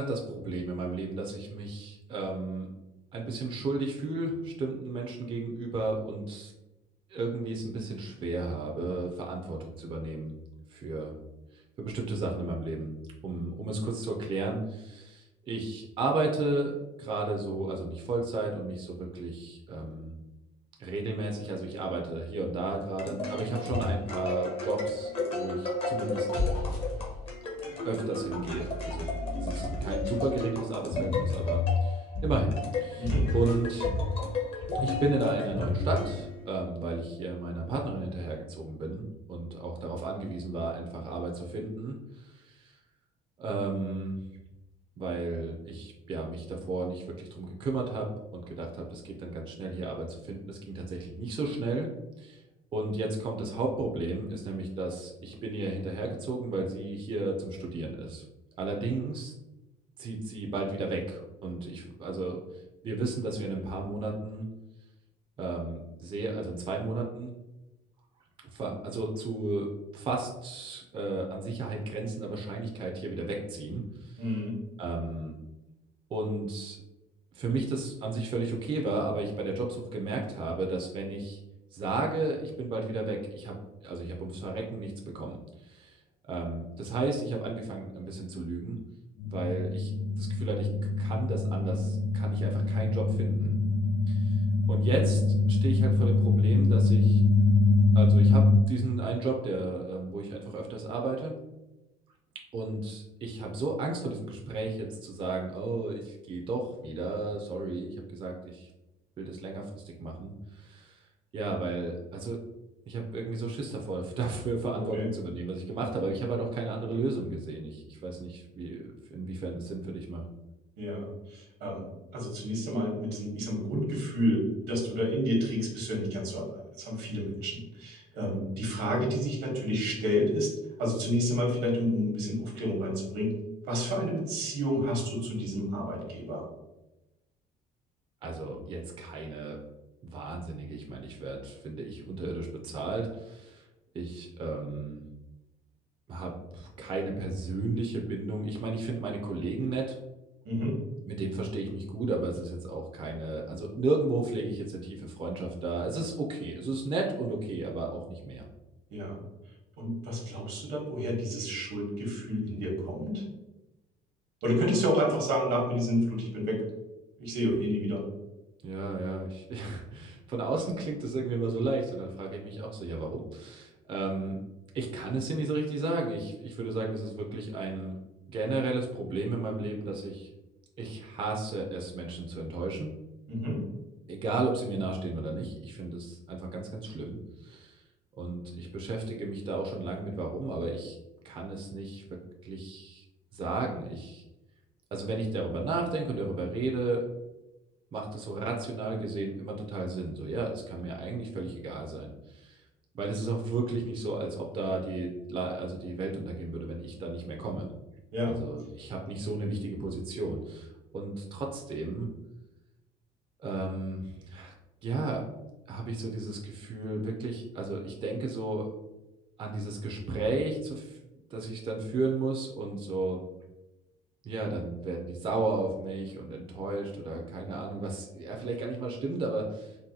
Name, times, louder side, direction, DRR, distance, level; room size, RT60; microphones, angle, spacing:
voice 1, 0.0-2.7 3.1-6.5 7.1-10.3 10.7-11.1 11.5-12.9 13.2-16.7 17.0-20.1 20.8-26.4 27.8-33.9 34.8-42.8 43.4-44.2 45.0-51.9 52.2-52.4 52.7-58.2 58.6-59.3 60.0-64.5 65.4-67.3 68.5-74.2 74.8-75.3 76.1-76.8 77.3-81.4 81.7-83.6 83.8-85.4 85.6-86.0 86.3-88.8 89.3-90.7 91.0-93.6 94.1-94.4 94.7-95.2 95.5-97.2 97.9-101.3 102.5-108.7 109.2-111.0 111.3-112.4 112.9-118.8 119.1-120.2 138.2-139.6 140.0-143.6 143.9-145.0 146.1-150.0 151.1-158.5 168.6-174.4 174.7-177.9 178.3-180.3 180.8-182.9 184.1-187.8 188.2-191.0 191.2-192.0 192.4-193.0 193.3-194.2 194.9-197.1 197.9-202.6 202.9-207.7 208.2-212.1 213.4-214.5 214.8-215.2 215.7-218.7 219.4-221.0 221.3-223.2 224.2-229.8, right 3 dB, 30° right, 1 dB, 0.4 m, -33 dB
sound 1, 22.7-36.6, left 3 dB, 35° left, 0.7 m, -32 dB
sound 2, 24.9-25.3 26.1-27.5 28.2-30.5 32.9-33.8, left 1 dB, 85° left, 1.1 m, -35 dB
voice 2, 74.2-74.6 114.7-115.1 120.8-121.9 122.1-130.5 130.8-133.3 133.7-136.4 150.4-150.8 158.9-159.2 159.8-163.2 164.4-166.6 167.2-168.0 183.3-183.6 208.1-208.4, equal, 85° right, -1 dB, 1.1 m, -30 dB
sound 3, 89.2-98.6, left 3 dB, 65° left, 0.4 m, -24 dB
3.9 x 2.2 x 2.7 m, 0.97 s
cardioid pair, 145°, 17 cm